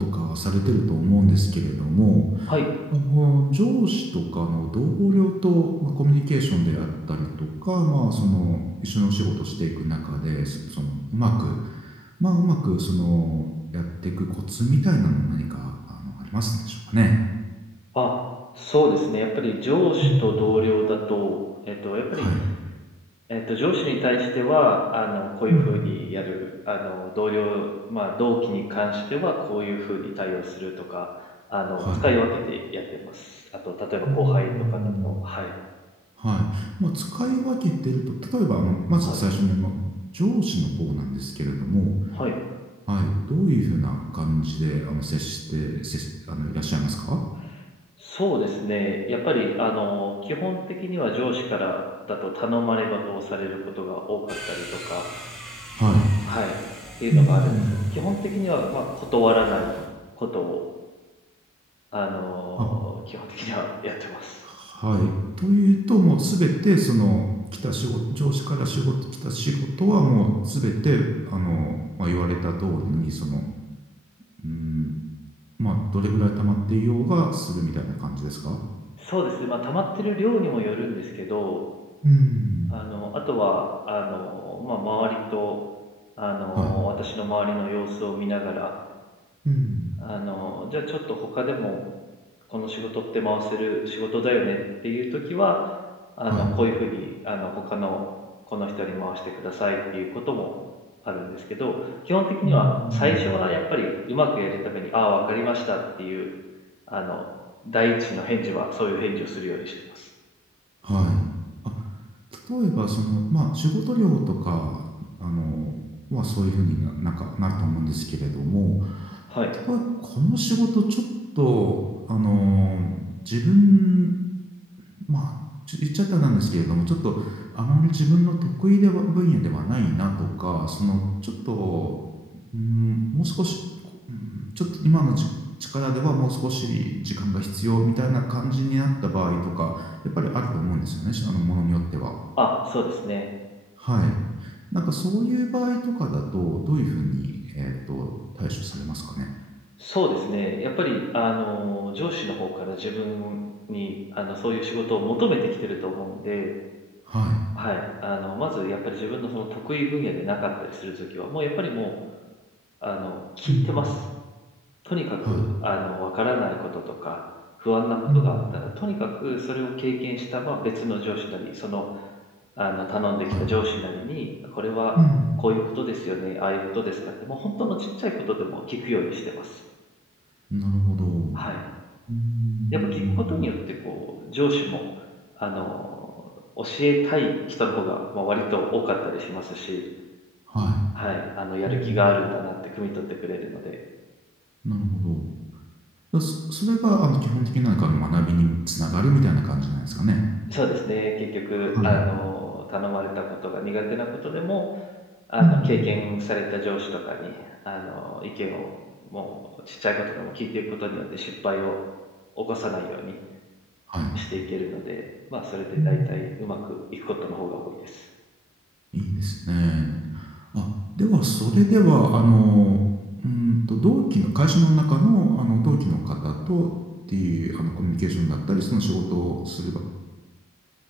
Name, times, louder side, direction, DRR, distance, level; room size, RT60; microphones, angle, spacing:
voice 1, 0.0-2.5 2.9-13.5 13.7-17.2 20.0-20.2 22.1-22.4 25.5-25.8 31.8-32.0 34.1-35.2 36.2-39.8 40.1-41.9 42.9-47.2 55.8-56.1 57.1-57.8 62.6-62.7 64.4-67.3 67.6-69.0 69.2-73.4 74.4-74.9 75.6-78.6 82.0-82.8 86.5-86.7 89.4-89.9 96.3-96.5 102.4-103.2 110.8-111.3 111.6-111.7 112.5-114.8 115.2-115.7 116.1-119.2 119.7-121.0 121.4-124.1 125.1-125.3 125.7-132.0 132.5-133.6 134.1-135.3 135.7-142.1 143.8-144.1 144.4-149.3 157.1-157.4 163.4-163.7 165.3-165.4 168.1-168.4 173.3-173.5 175.0-175.3 180.5-181.4 182.1-183.4 190.5-190.8 191.7-192.0 194.6-195.3 196.1-200.2 201.7-202.0 205.4-205.9 213.9-214.1 215.7-216.1 218.9-220.7 221.0-222.8 223.2-226.7 227.1-229.8, right 1 dB, 25° right, 2 dB, 0.8 m, -22 dB
voice 2, 18.5-22.5 23.3-35.5 39.0-39.2 42.1-42.3 48.0-51.8 52.1-55.1 56.3-56.6 57.0-59.7 60.2-60.6 61.9-64.4 79.0-81.6 82.7-85.6 86.2-88.7 90.0-91.8 92.5-95.7 96.2-98.0 98.5-100.5 101.0-106.3 106.9-107.2 107.6-110.1 119.3-119.5 142.4-143.3 149.8-153.4 153.7-156.5 157.6-161.9 162.8-163.9 164.8-167.2 167.6-172.1 172.6-175.0 175.4-179.6 181.3-181.6 182.7-185.0 185.4-186.1 186.6-189.8 190.9-193.8 200.5-204.7 205.3-208.7 209.0-209.4 209.7-211.8 212.4-213.2 214.1-215.0 215.3-218.0, left 1 dB, 25° left, 2 dB, 1.0 m, -26 dB
sound 1, 54.3-59.9, equal, ahead, 0.9 m, -40 dB
7.6 x 6.0 x 5.4 m, 1.2 s
head